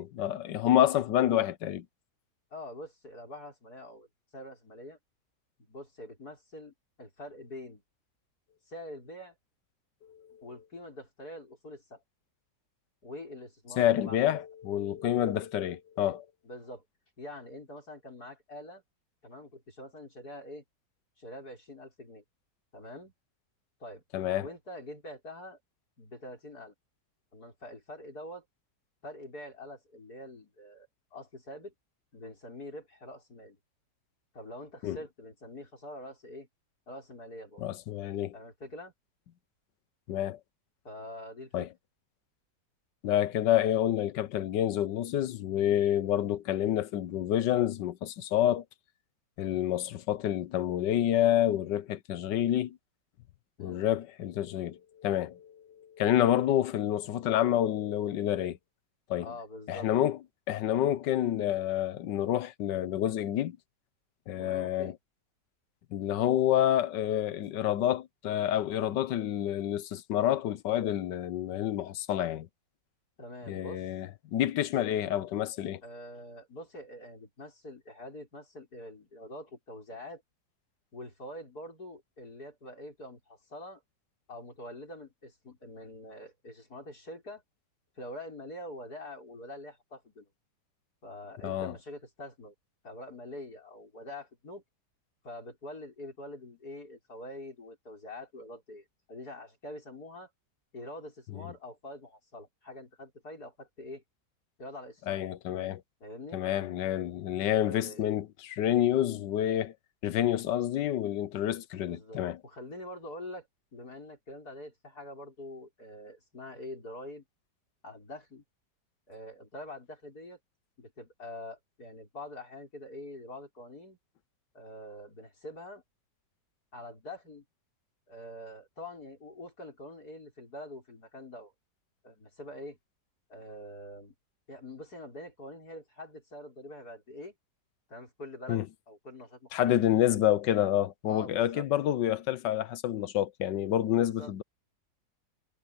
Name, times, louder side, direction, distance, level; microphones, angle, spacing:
voice 1, 0.0-1.8 10.0-10.4 13.8-16.3 24.1-24.5 34.8-35.0 37.6-38.3 40.1-40.4 41.5-41.7 43.0-48.6 49.4-52.8 53.6-58.6 59.1-59.3 59.7-60.2 60.5-63.6 64.3-64.9 65.9-72.5 73.5-75.8 91.4-91.7 105.1-105.8 106.3-109.7 110.0-112.4 138.5-138.7 139.5-144.4, left 11 dB, 85° left, 1.5 m, -28 dB
voice 2, 2.5-4.1 4.3-5.0 5.6-7.8 8.7-9.3 10.4-12.0 13.0-14.2 16.4-16.8 17.2-18.8 19.2-20.6 21.2-22.2 22.7-23.1 23.8-24.0 24.4-25.6 26.0-26.7 27.3-28.4 29.0-31.7 32.1-33.6 34.3-36.5 36.9-37.6 38.3-38.9 40.8-41.7 53.6-53.9 59.2-60.1 64.4-64.9 73.2-73.9 75.8-80.2 80.9-83.8 84.3-87.4 88.0-90.3 91.0-92.5 92.8-94.6 95.2-100.3 100.7-104.0 104.6-105.3 106.0-106.4 107.6-108.1 111.9-113.5 113.7-117.2 117.8-118.4 119.1-120.4 120.8-124.0 124.5-125.8 126.7-127.4 128.1-131.5 132.0-132.8 133.3-134.1 134.5-137.3 137.9-139.8 141.1-141.6 143.9-144.4, left 1 dB, 60° left, 6.5 m, -45 dB
omnidirectional pair, 1.8 m